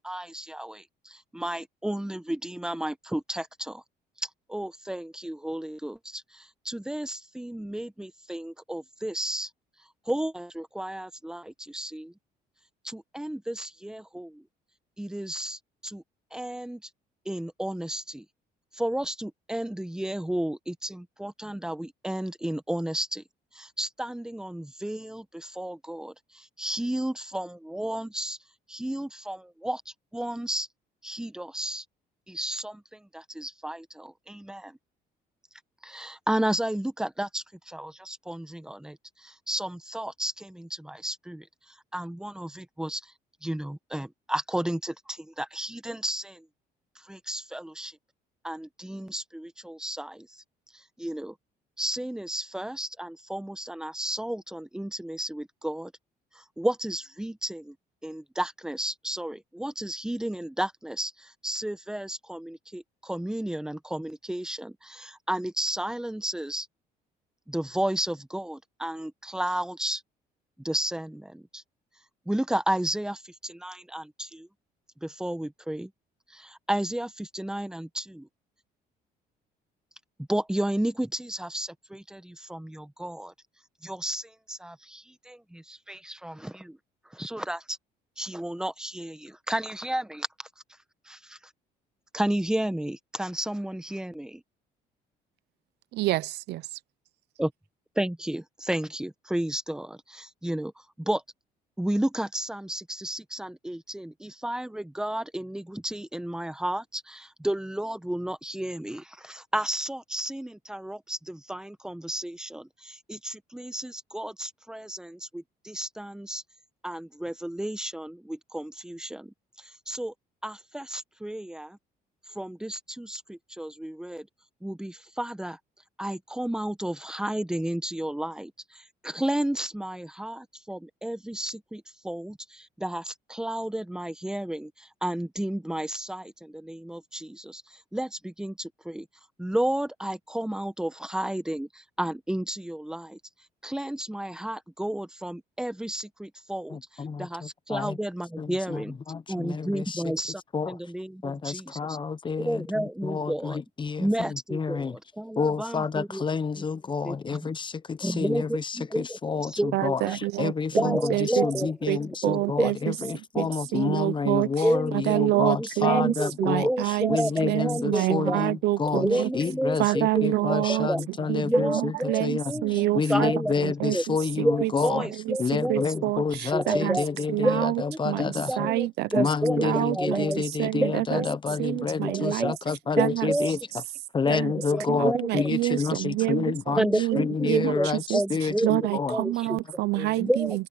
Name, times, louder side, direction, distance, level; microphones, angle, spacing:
voice 1, 0.0-3.8 4.5-9.5 10.1-12.1 12.8-14.4 15.0-16.0 16.3-16.8 17.2-18.2 18.8-23.2 23.5-28.4 28.7-29.8 30.1-30.7 31.0-31.8 32.3-34.7 35.8-39.0 39.2-41.4 41.9-43.0 43.4-46.4 47.1-47.9 48.4-50.3 51.0-51.3 51.8-55.9 56.6-57.7 58.0-61.1 61.4-66.7 67.5-70.0 70.6-71.6 72.3-74.5 75.0-75.9 76.3-78.3 80.3-83.3 83.8-86.8 87.1-87.8 88.2-90.3 91.1-91.4 92.1-94.4 97.4-97.5 98.0-100.7 101.0-101.2 101.8-116.4 116.8-119.3 119.9-120.1 120.4-121.8 122.3-124.3 124.6-125.6 126.0-128.5 129.0-137.6 137.9-139.0 139.4-143.2 143.6-146.8 147.2-149.0 149.3-150.4 150.7-152.0 152.4-153.6 154.0-156.2 156.5-156.6 157.0-157.4 158.0-160.2 160.7-164.0 164.6-168.5 168.8-171.1 171.4-174.0 174.3-176.0 176.5-177.1 177.4-180.4 180.7-182.6 182.9-183.7 184.2-185.5 186.7-189.6 190.2-190.7, right 1 dB, 5° right, 1.4 m, -32 dB
voice 2, 95.9-96.6 159.7-161.4 161.9-162.0 162.2-162.9 163.4-164.5 164.9-167.2 167.4-169.3 169.8-170.9 171.3-173.3 173.6-174.7 175.3-177.0 177.3-179.3 179.6-180.3 180.6-181.2 181.6-182.5 183.0-183.3 184.3-184.5 184.9-186.4 186.7-187.7 188.1-188.2 188.6-190.7, right 18 dB, 75° right, 0.7 m, -27 dB
voice 3, 146.7-147.3 147.7-148.0 148.4-148.8 149.1-150.0 150.5-150.8 151.2-154.1 154.5-154.9 155.4-161.0 161.4-166.7 167.1-169.0 169.3-171.9 172.2-172.4 172.9-175.1 175.4-178.7 179.2-183.6 184.1-186.8 187.2-188.0 188.3-189.2 190.0-190.1, left 5 dB, 30° left, 0.8 m, -29 dB
cardioid pair, 110°, 17 cm